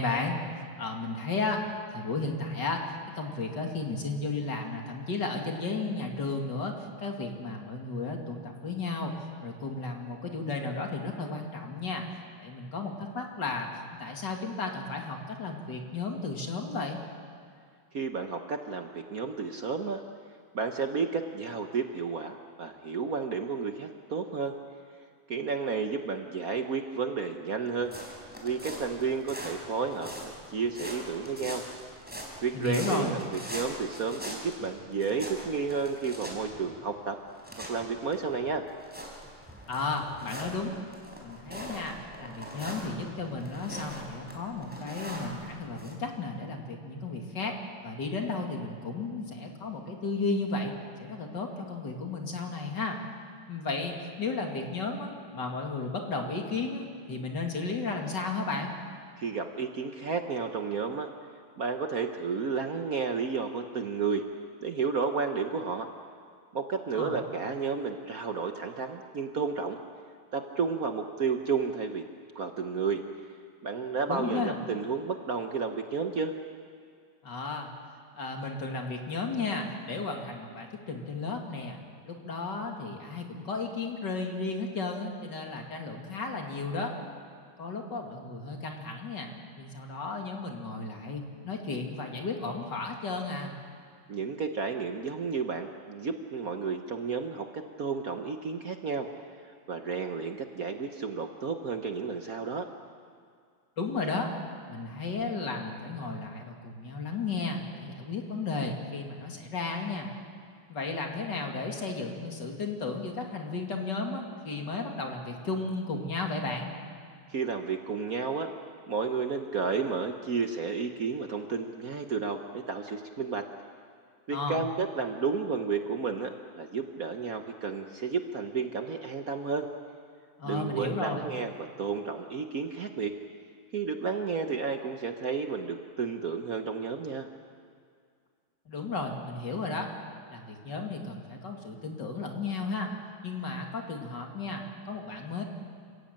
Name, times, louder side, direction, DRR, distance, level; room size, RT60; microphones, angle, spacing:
voice 1, 0.0-1.6 1.9-12.0 12.3-17.0 32.5-33.2 39.7-40.7 41.2-47.6 47.8-50.7 51.0-53.0 53.5-58.7 66.9-67.2 74.1-74.6 77.2-77.7 78.1-81.8 82.1-86.9 87.6-89.3 89.6-93.5 103.8-104.3 104.7-110.1 110.7-116.7 124.3-124.7 130.4-131.3 138.7-139.9 140.3-142.9 143.2-145.4, left 3 dB, 55° left, 2 dB, 2.9 m, -34 dB
voice 2, 17.9-20.0 20.5-24.5 25.3-27.9 28.4-31.7 32.4-37.2 37.7-38.6 59.2-61.1 61.6-64.3 64.6-65.9 66.5-69.8 70.3-72.0 72.3-73.0 73.6-76.3 94.1-99.1 99.7-102.7 117.3-118.5 118.9-123.4 124.3-129.7 130.4-131.5 131.8-133.2 133.7-137.3, right 5 dB, 50° right, 5 dB, 1.3 m, -32 dB
sound 1, 27.8-45.9, equal, 5° right, 4.1 m, -43 dB
28.5 x 16.0 x 8.8 m, 2.1 s
omnidirectional pair, 2.3 m